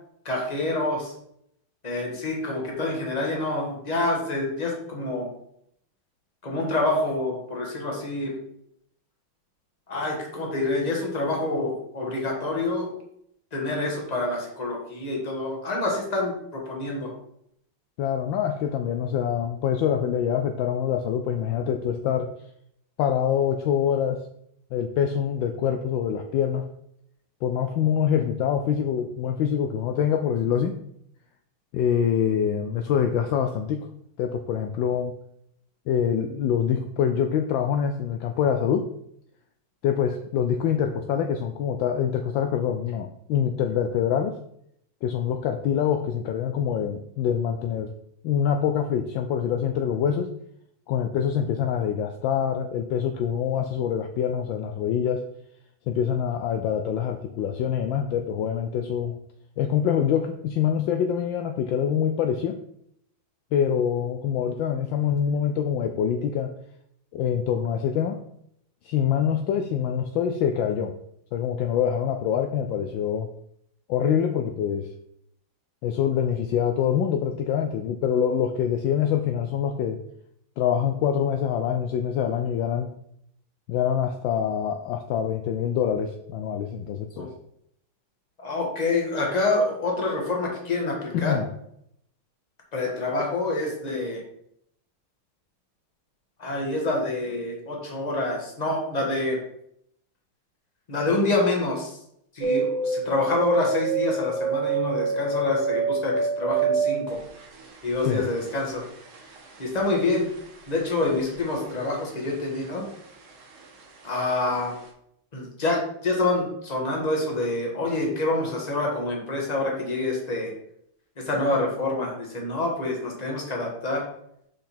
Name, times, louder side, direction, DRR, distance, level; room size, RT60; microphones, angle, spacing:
voice 1, 0.2-1.1 1.8-5.3 6.4-8.3 9.9-12.9 13.5-17.1 87.2-87.3 88.4-91.4 92.7-94.2 96.4-99.4 100.9-102.0 102.3-107.2 107.8-108.8 109.6-110.3 110.7-112.8 114.0-114.7 115.3-120.5 121.2-124.0, left 2 dB, 20° left, -1 dB, 1.4 m, -27 dB
voice 2, 18.0-22.3 23.0-24.2 24.7-26.7 27.4-30.7 31.7-33.9 34.2-35.1 35.9-38.9 39.8-44.3 45.0-47.9 48.2-50.3 50.9-55.2 55.9-59.2 59.6-62.6 63.5-66.5 67.1-68.2 68.8-70.9 71.3-73.3 73.9-74.9 75.8-80.0 80.6-82.9 83.7-87.3 91.1-91.5 108.0-108.2, left 8 dB, 75° left, 5 dB, 1.2 m, -25 dB
sound 1, 102.4-111.8 112.1-112.9 113.3-114.2 114.6-114.7, right 3 dB, 60° right, 1.7 m, -27 dB
5.8 x 5.2 x 4.3 m, 0.72 s
omnidirectional pair, 2.3 m